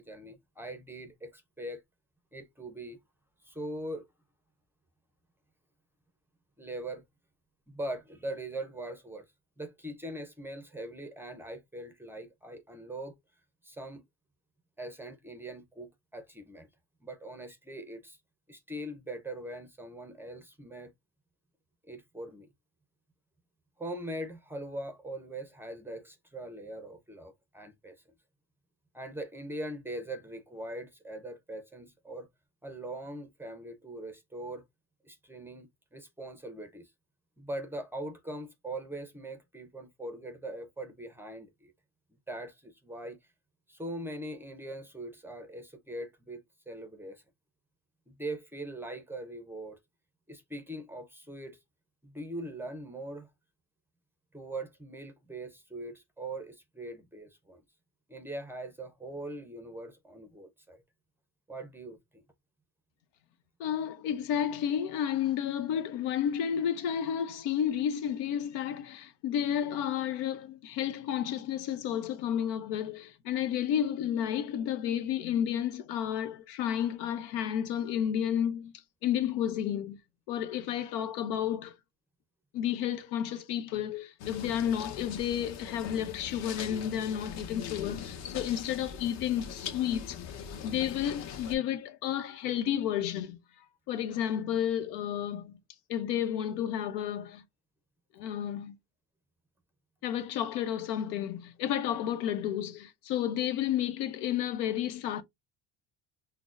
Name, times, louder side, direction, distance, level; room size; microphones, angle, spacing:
voice 1, 0.0-1.8 2.3-3.0 3.4-4.1 6.6-7.0 7.7-9.3 9.6-13.2 13.6-14.0 14.8-16.7 17.0-18.2 18.5-20.9 21.9-22.5 23.8-28.0 28.9-32.3 32.6-34.7 35.0-36.9 37.4-41.7 42.3-43.2 43.7-47.2 48.1-49.8 50.3-51.6 52.0-53.3 54.3-57.6 58.1-60.8 61.5-62.2, right 1 dB, 5° right, 0.5 m, -41 dB
voice 2, 63.6-78.7 79.0-80.0 80.3-81.7 82.5-90.2 90.6-93.4 93.9-95.6 95.9-97.4 98.1-98.8 100.0-105.2, left 10 dB, 85° left, 0.9 m, -31 dB
sound 1, 84.2-91.6, left 7 dB, 45° left, 0.7 m, -41 dB
5.9 x 2.1 x 2.4 m
cardioid pair, 160°, 39 cm